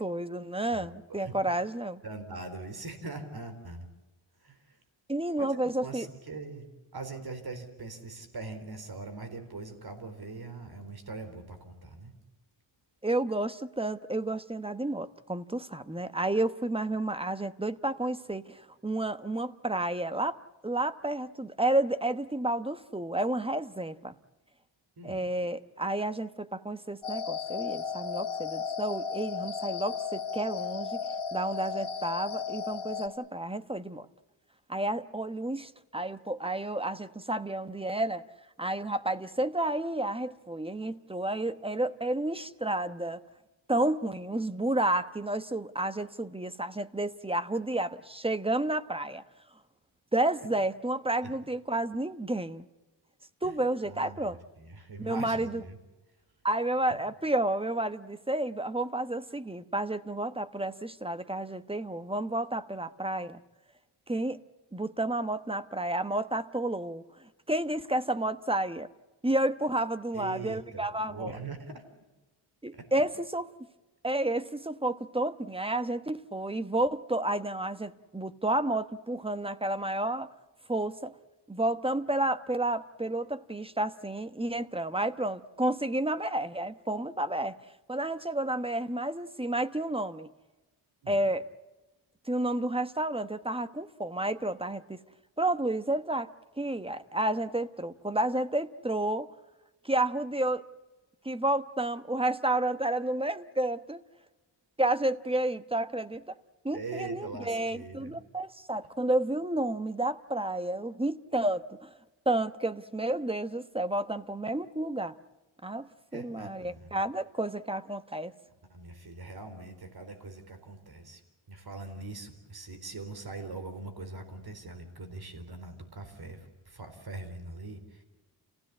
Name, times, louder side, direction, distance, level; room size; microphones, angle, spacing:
voice 1, 0.0-2.0 5.1-6.1 13.0-20.4 20.6-24.1 25.0-34.1 34.7-38.3 38.6-43.2 43.7-49.2 50.1-52.6 53.4-54.4 55.0-55.6 56.4-63.4 64.1-64.4 64.7-68.9 69.2-71.3 72.6-73.5 74.0-80.3 80.7-81.1 81.5-87.6 87.9-90.3 91.1-91.4 92.2-95.0 95.4-99.3 99.8-100.6 101.2-104.0 104.8-106.4 106.6-111.9 112.3-115.2 115.6-118.3, right 1 dB, 10° right, 1.0 m, -31 dB
voice 2, 2.0-3.9 4.4-4.8 5.4-6.7 6.9-12.1 25.0-25.2 51.2-51.3 53.4-53.5 53.8-55.8 70.1-71.8 72.7-73.1 91.0-91.2 106.7-108.2 116.1-116.9 118.7-121.2 121.5-128.0, right 3 dB, 50° right, 4.2 m, -42 dB
sound 1, 27.0-33.1, left 6 dB, 80° left, 1.8 m, -35 dB
29.5 x 16.0 x 8.5 m
cardioid pair, 85°, 47 cm